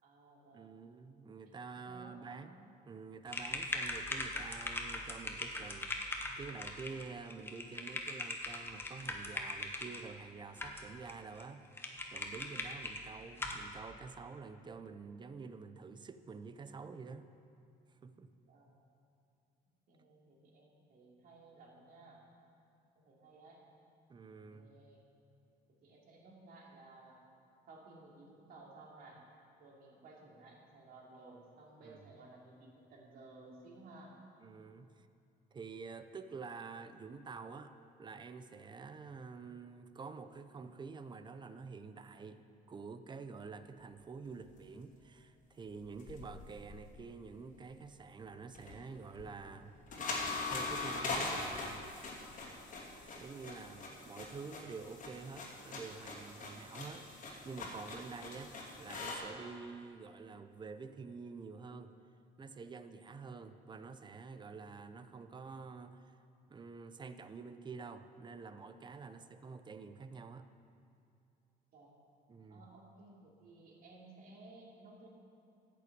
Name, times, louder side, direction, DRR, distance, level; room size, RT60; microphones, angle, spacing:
voice 1, 0.0-0.8 1.8-2.4 18.5-18.8 19.9-22.2 23.0-23.6 24.5-25.0 25.8-27.2 27.7-29.2 29.6-34.2 69.1-69.3 71.7-72.0 72.5-75.1, right 2 dB, 60° right, -2 dB, 2.8 m, -57 dB
voice 2, 0.5-6.0 6.4-17.2 18.0-18.3 24.1-24.7 31.8-32.0 34.4-35.1 35.5-37.7 38.0-42.4 42.7-49.7 50.5-51.9 53.2-61.9 62.4-66.2 66.5-70.5 72.3-72.7, right 4 dB, 25° right, 10 dB, 0.6 m, -48 dB
Typing Sounds, 3.3-10.0 10.6-11.1 11.4-11.5 11.8-13.0 13.4-13.6, left 2 dB, 15° left, 1.2 m, -40 dB
sound 1, 45.8-47.3 48.5-59.2, left 3 dB, 50° left, 2.5 m, -42 dB
11.5 x 6.9 x 8.6 m, 2.5 s
cardioid pair, 110°, 17 cm